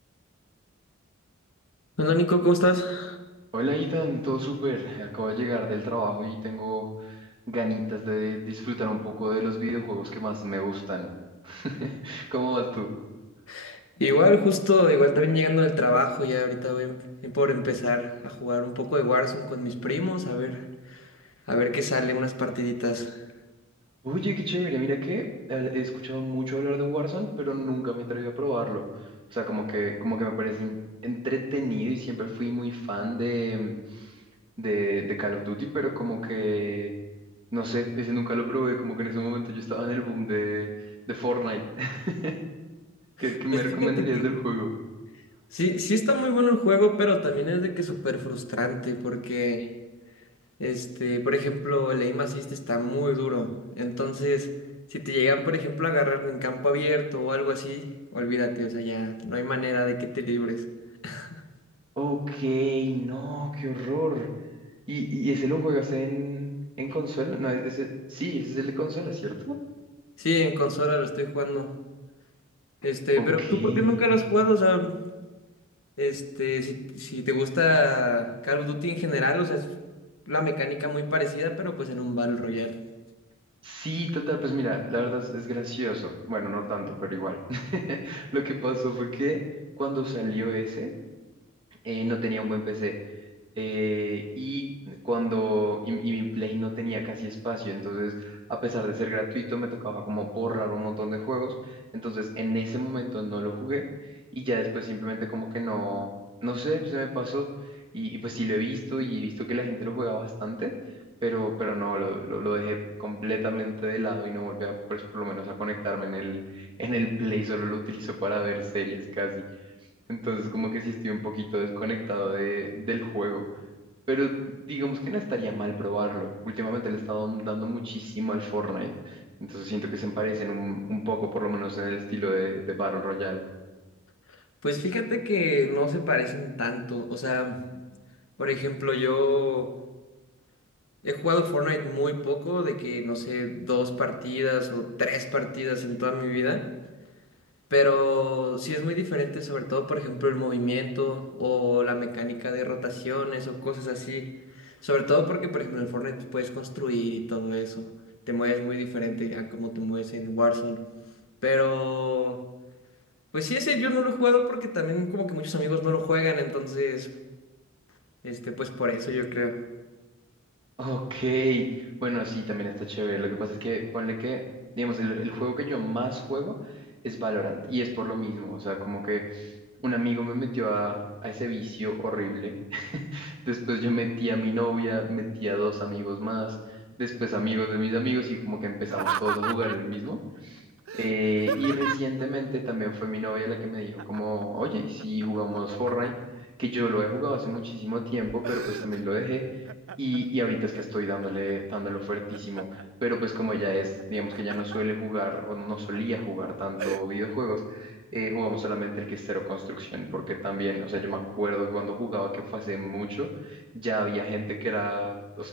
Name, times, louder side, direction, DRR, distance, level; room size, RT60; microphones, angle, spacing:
voice 1, 2.0-3.2 13.5-21.1 21.5-23.2 43.5-44.3 45.5-49.7 50.6-54.5 54.9-60.6 61.0-61.4 70.2-71.7 72.8-75.0 76.0-79.7 80.3-82.7 134.6-137.6 138.4-139.7 141.0-146.6 147.7-154.2 154.8-157.9 158.3-160.8 161.4-162.4 163.3-167.1 168.2-169.6, left 2 dB, 85° left, 7 dB, 1.6 m, -26 dB
voice 2, 3.5-11.1 11.4-12.9 24.0-34.1 34.6-36.9 37.5-40.7 41.1-42.4 43.2-44.7 62.0-64.3 64.9-66.5 66.8-69.6 73.2-74.0 83.6-89.4 89.8-90.9 91.8-93.3 93.5-103.9 104.3-106.1 106.4-110.7 111.2-119.4 120.1-123.5 124.1-133.4 170.8-174.4 174.7-179.5 179.8-190.6 190.9-199.6 200.0-215.5, right 1 dB, 25° right, -2 dB, 2.7 m, -30 dB
Laughter, 188.8-190.0 190.9-192.2 194.0-194.4 194.8-196.4 196.9-197.6 198.0-199.3 199.7-200.2 200.7-201.5 202.0-202.8 204.0-204.8 205.3-205.4 205.9-206.2 206.8-207.0, right 8 dB, 75° right, 0.4 m, -33 dB
18.0 x 8.5 x 8.1 m, 1.2 s
head